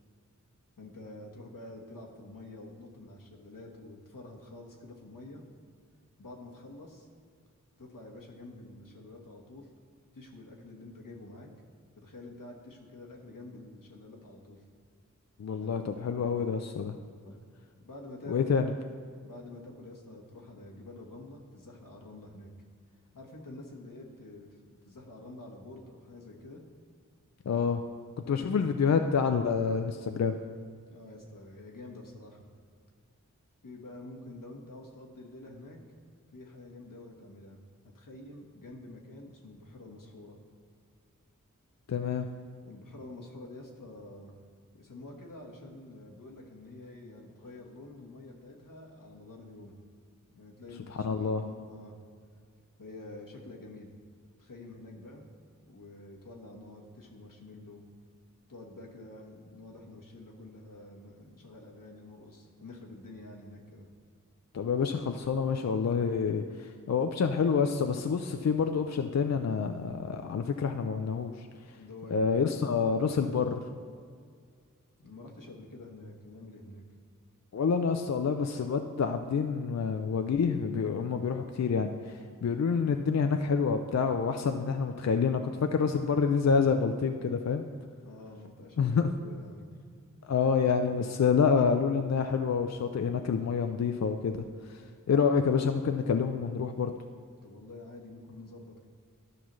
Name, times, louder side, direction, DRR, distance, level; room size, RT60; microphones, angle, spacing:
voice 1, 0.8-5.4 6.2-7.1 7.8-9.7 10.1-11.5 12.0-14.6 15.6-15.9 17.2-17.4 17.8-18.6 19.2-22.5 23.1-26.6 28.2-28.6 30.9-32.5 33.6-35.8 36.3-37.6 37.9-40.4 42.6-44.3 44.7-49.8 50.3-52.0 52.8-53.9 54.4-55.2 55.6-57.8 58.5-63.9 71.8-72.3 75.0-76.8 88.0-89.7 97.4-98.9, left 2 dB, 85° left, -1 dB, 1.3 m, -48 dB
voice 2, 15.4-16.9 18.3-18.7 27.5-27.8 28.3-30.4 41.9-42.3 50.9-51.4 64.5-71.5 72.1-73.6 77.5-87.6 88.8-89.1 90.2-94.4 94.7-94.8 95.1-96.9, left 6 dB, 55° left, 6 dB, 0.4 m, -28 dB
12.5 x 5.7 x 3.1 m, 2.1 s
wide cardioid pair, 55°, 32 cm